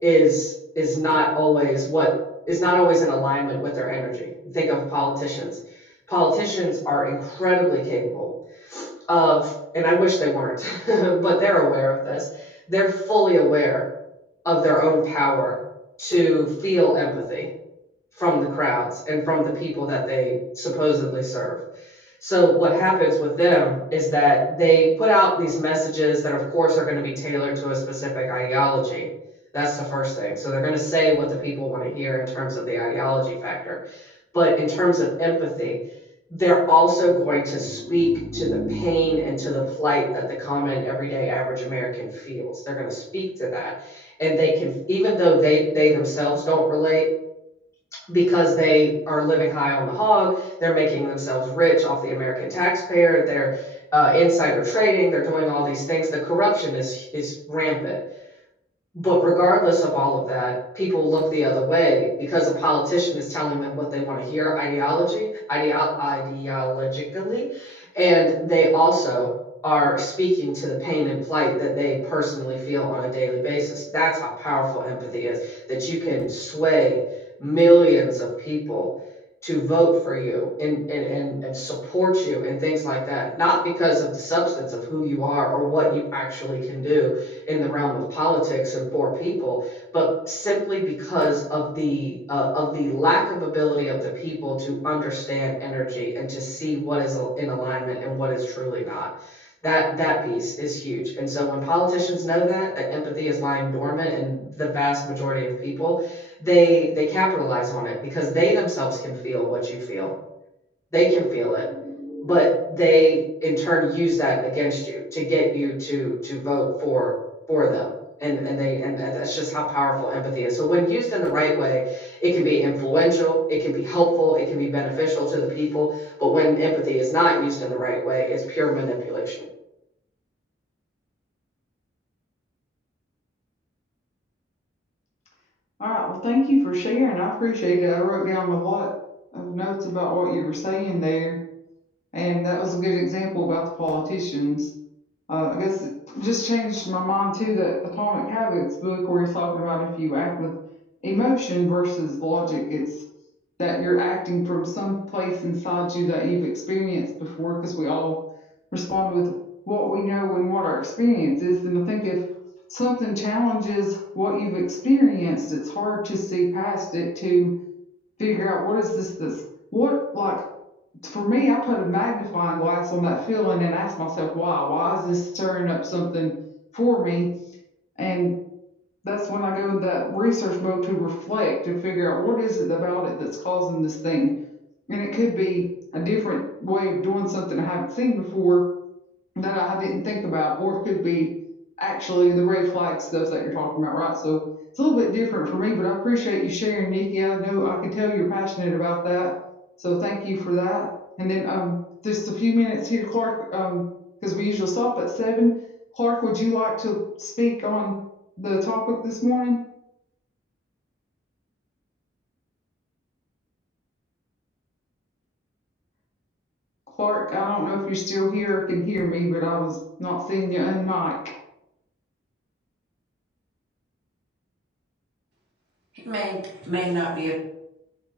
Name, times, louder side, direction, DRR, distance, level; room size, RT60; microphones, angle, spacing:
voice 1, 0.0-2.1 2.5-4.3 4.5-5.5 6.1-8.3 8.6-13.8 14.4-15.6 16.0-17.5 18.2-21.6 22.2-29.1 29.5-34.1 34.3-35.8 36.3-47.1 48.1-58.0 58.9-69.3 69.6-77.0 77.4-78.9 79.4-110.1 110.9-117.1 117.5-117.9 118.2-129.4, equal, 15° left, -7 dB, 2.4 m, -22 dB
voice 2, 135.8-138.9 139.3-141.4 142.1-144.7 145.3-150.5 151.0-152.8 153.6-158.1 158.7-159.3 159.7-162.2 162.7-167.5 168.2-169.4 169.7-170.4 171.0-176.3 176.7-177.3 178.0-178.4 179.0-184.3 184.9-185.6 185.9-188.6 189.4-191.3 191.8-194.4 194.8-199.3 199.8-200.9 201.2-201.8 202.0-203.8 204.2-205.6 205.9-207.9 208.4-209.6 217.0-221.1, left 1 dB, 40° left, -3 dB, 1.4 m, -23 dB
voice 3, 225.9-227.4, right 1 dB, 60° right, -5 dB, 2.3 m, -27 dB
7.8 x 5.2 x 2.8 m, 0.83 s
head